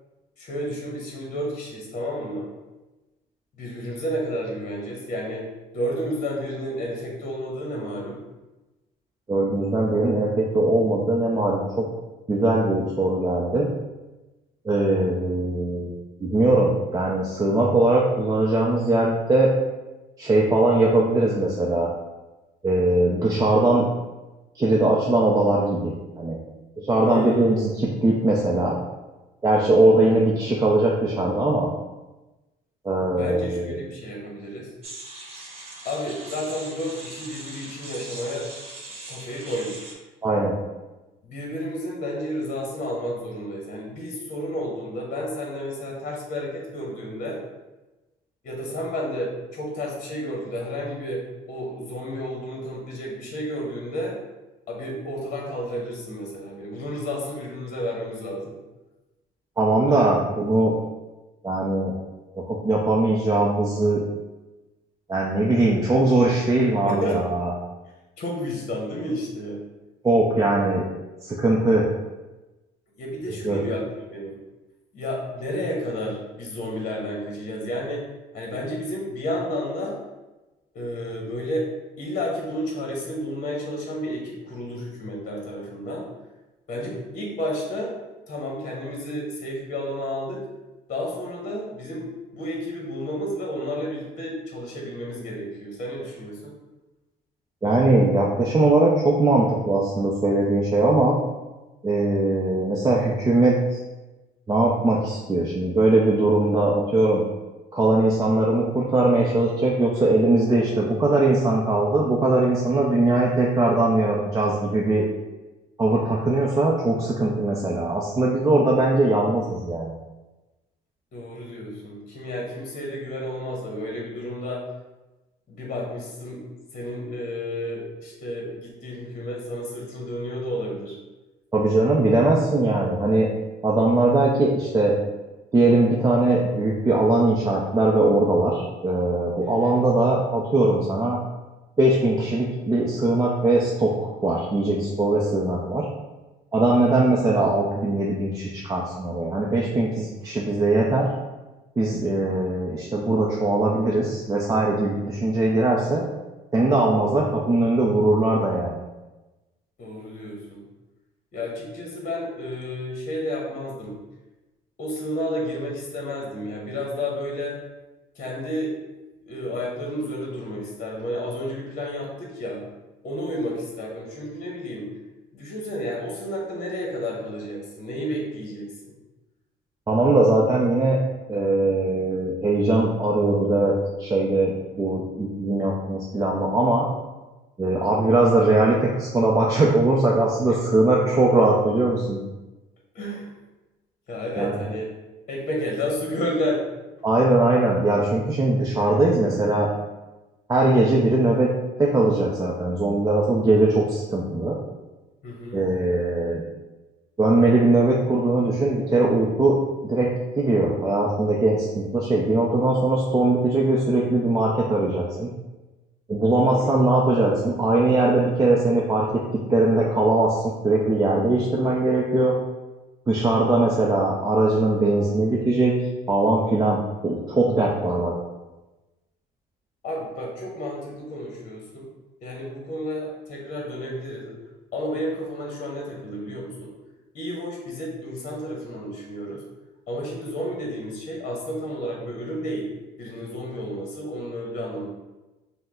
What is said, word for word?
Şöyle düşün, biz şimdi dört kişiyiz, tamam mı? Birbirimize ne kadar güveneceğiz? Yani dördümüzden birinin enfekte olmadığı ne malum? Dördümüzden birinin enfekte olmadığı ne malum. Çok güzel bir soru geldi. Ee, bilmiyorum. Yani sığınak olarak kullanacağımız yerde şey falan yapabiliriz mesela. Ee, dışarıdan kilidi açılan odalar gibi. Hani dışarıdan Hmm. birbirimizi kilitleyip mesela. Gerçi orada yine bir kişi kalacak dışarıda ama Bence ee, şöyle bir şey yapabiliriz. Abi zaten bu dört kişi birbiri için yaşamaya kafayı koyduk. aynen. Birbirimizin bence rızasını almak zorundayız. Yani bir sorun olduğunda, ben sende mesela ters bir hareket gördüğümde ya da sen bende çok ters bir şey gördüğünde, herhangi bir o zombi olduğumu kanıtlayacak bir şey gördüğünde abi ortadan kaldırabilirsin mesela beni. Bunun rızasını birbirimize vermemiz lazım. Tamam da bunu yani yapıp yapamayacağımızı yani ne bileyim çok zor iş değil mi abi ya? Çok vicdan değil mi işte? Çok yani sıkıntı. Ya bir de şu Sıkıntı. geliyor aklıma benim. Ya nereye kadar biz zombilerden kaçacağız? Yani hani bence bizim bir yandan da e, böyle illaki bunun çaresini bulmaya çalışan bir ekip kurulur hükümetler tarafından. Bence ilk başta tamam, kendimizi safe bir alana aldık. Daha sonra da bizim bu ekibi bulmamız ve onlarla birlikte çalışabilmemiz gerekiyor. Sen ne düşünüyorsun? Yani yaklaşım olarak çok mantıklı aslında söylediğin şey ama eee, mesela hükümet ne yapmak istiyor şimdi? Böyle bir durumda atıyorum kalan insanları mı kurtarmaya çalışacak yoksa elimizde işte bu kadar insan kaldı, bu kadar insanla dünyayı tekrardan yaratacağız gibi bir tavır takınıyorsa çok sıkıntı mesela. Aslında biz orada bence yalnızız yani. Doğru diyorsun. Kim ya kimseye de güven olmaz da böyle bir durumda bir bakmışsın senin eee, işte gittiğin hükümet sana sırtını dönüyor da olabilir. Tabii canım bilemezsin yani. Hani adamlar belki işte diyelim bir tane büyük bir alan inşa ettiler ve oradalar. Ee, bu Hı hı. alanda da atıyorum sana beş bin kişilik bir sığınak ve stok var. Yiyecek stoğu ve sığınak var. Adam neden mesela altı bin yedi bin kişi çıkarsın oraya? Hani beş bin kişi bize yeter. Biz e, işte burada çoğalabiliriz vesaire gibi bir düşünceye girerse seni de almazlar kapının önünde vururlar da yani. Doğru diyorsun. Ya açıkçası ben eee, şey de yapmazdım. O sığınağa da girmek istemezdim ya. Biraz daha böyle kendi e, ayaklarımın üzerinde durmak isterdim. Hani az önce bir plan yaptık ya. Ona uymak isterdim. Çünkü ne bileyim. Düşünsene yani o sığınakta nereye kadar kalacaksın? Neyi bekleyeceksin? Tamam da zaten yine eee, heyecan arıyoruz evet şeyde bu bizim yaptığımız planda ama eee, abi biraz da realite kısmına bakacak olursak aslında sığınak çok rahat biliyor musun? Ya evet, Yani hani ekmek elden su gölden. aynen aynen ya çünkü şimdi dışarıdayız mesela her gece biri nöbette kalacak zaten zombiler asıl gece çok sıkıntılı. Hı hı. Eee dönmeli bir nöbet kurduğunu düşün bir kere uyku direkt gidiyor hayatındaki en sıkıntılı şey bir noktadan sonra stoğun bitecek ve sürekli bir market arayacaksın. Bulamazsan ne Doğru. yapacaksın? Aynı yerde bir kere seni fark ettiklerinde kalamazsın. Sürekli yer değiştirmen gerekiyor. Dışarıda mesela aracının benzini bitecek falan filan. Çok dert var bak. Abi bak, çok mantıklı konuşuyorsun. Yani bu konuda tekrar dönebiliriz. Ama benim kafama şu an ne takıldı biliyor musun? İyi hoş biz hep insan tarafından düşünüyoruz. Ama şimdi zombi dediğimiz şey aslında tam olarak bir ölüm değil. Birinin zombi olması onun öldüğü anlamı.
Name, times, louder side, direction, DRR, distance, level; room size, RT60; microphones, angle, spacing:
voice 1, 0.4-2.5 3.5-5.4 5.7-8.2 27.0-27.7 33.2-34.7 35.8-38.5 39.1-39.8 41.2-47.4 48.4-54.2 54.7-58.5 66.8-67.2 68.2-69.6 73.0-74.3 74.9-78.1 78.3-80.0 80.7-81.7 82.0-86.1 86.7-87.9 88.3-90.4 90.9-96.5 109.9-110.3 121.1-124.6 125.5-126.4 126.7-131.0 139.4-139.8 146.7-147.0 159.8-160.6 161.3-163.9 164.8-167.6 168.2-168.7 169.3-172.6 173.0-174.9 175.3-178.7 190.5-190.6 192.9-193.3 194.1-194.9 195.3-196.6 205.2-205.6 216.4-216.6 229.8-231.9 232.2-234.3 234.7-236.7 237.1-239.4 239.9-242.7 243.0-244.9, equal, 50° left, -1 dB, 1.0 m, -31 dB
voice 2, 9.3-11.9 12.3-13.7 14.6-15.9 16.2-19.5 20.2-21.9 22.6-23.8 24.6-26.4 26.8-28.8 29.4-31.7 32.8-33.7 40.2-40.6 59.6-60.7 61.4-61.9 62.4-64.0 65.1-67.5 70.0-70.9 71.2-71.9 73.3-73.6 97.6-101.2 101.8-103.8 104.5-107.2 107.7-115.0 115.8-120.0 131.5-133.3 133.6-134.9 135.5-141.2 141.8-145.8 146.5-151.1 151.8-156.0 156.5-158.8 179.9-181.0 181.3-186.8 187.6-192.2 194.4-194.6 197.0-199.7 200.5-201.5 201.8-204.6 205.5-206.4 207.2-209.6 209.8-210.1 210.4-215.3 216.1-222.3 223.1-225.7 226.1-228.1, right 2 dB, 20° right, -3 dB, 0.6 m, -21 dB
sound 1, 34.8-39.9, right 2 dB, 40° right, 1.1 m, -40 dB
5.3 x 2.2 x 3.7 m, 1.1 s
cardioid pair, 110°, 17 cm